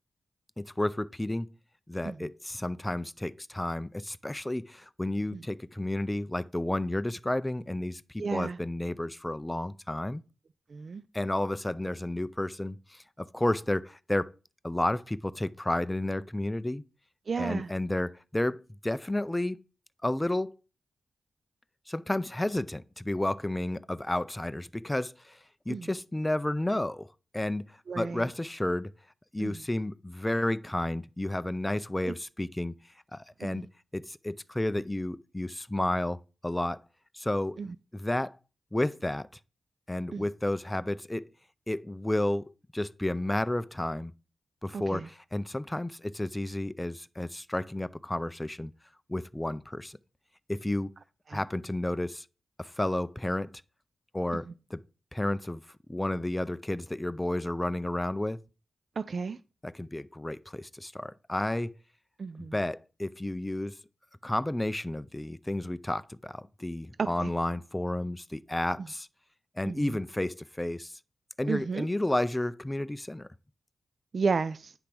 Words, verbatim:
It's worth repeating that Mhm. it sometimes takes time, especially when you Mm. take a community like the one you're describing, and these people have Yeah. been neighbors for a long time, Mhm. and all of a sudden there's a new person. Of course, there there a lot of people take pride in their community, and Yeah. and they're they're definitely a little sometimes hesitant to be welcoming of outsiders because you Mm. just never know. And but Right. rest assured, you Mm. seem very kind. You have a nice way of Thank speaking, uh, and Mhm. it's it's clear that you you smile a lot. So Mhm. that with that and Mm. with those habits, it it will just be a matter of time before. Okay. And sometimes it's as easy as as striking up a conversation with one person. If you Okay. happen to notice a fellow parent or Mhm. the parents of one of the other kids that your boys are running around with, Okay. that can be a great place to start. I Mhm. bet if you use a combination of the things we talked about, the Okay. online forums, the Mm. apps, and Mhm. even face to face, and you and Mhm. utilize your community center. Yes.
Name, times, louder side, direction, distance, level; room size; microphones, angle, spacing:
voice 1, 0.6-1.5 1.9-10.2 11.1-14.3 14.6-16.8 17.4-19.6 20.0-20.5 21.9-25.4 25.7-27.1 27.3-27.7 28.0-28.9 29.3-32.8 33.1-33.7 33.9-36.8 37.1-37.6 37.9-38.4 38.7-39.3 39.9-41.3 41.7-44.1 44.6-48.7 49.1-50.0 50.5-50.9 51.3-52.2 52.6-53.5 54.1-54.8 55.1-55.6 55.9-58.4 59.6-61.8 62.4-63.8 64.2-69.1 69.6-70.9 71.4-73.3, left 1 dB, 15° left, 0.5 m, -31 dB
voice 2, 8.2-8.6 10.7-11.0 17.3-17.7 25.7-25.9 27.9-28.3 29.4-29.6 32.1-32.2 33.4-33.7 37.6-37.8 40.1-40.2 44.7-45.1 51.3-51.4 54.3-54.5 59.0-59.4 62.2-62.5 67.0-67.3 68.8-68.9 69.7-70.0 71.5-71.9 74.1-74.7, right 5 dB, 55° right, 0.3 m, -33 dB
9.7 x 3.5 x 5.9 m
cardioid pair, 70°, 0 cm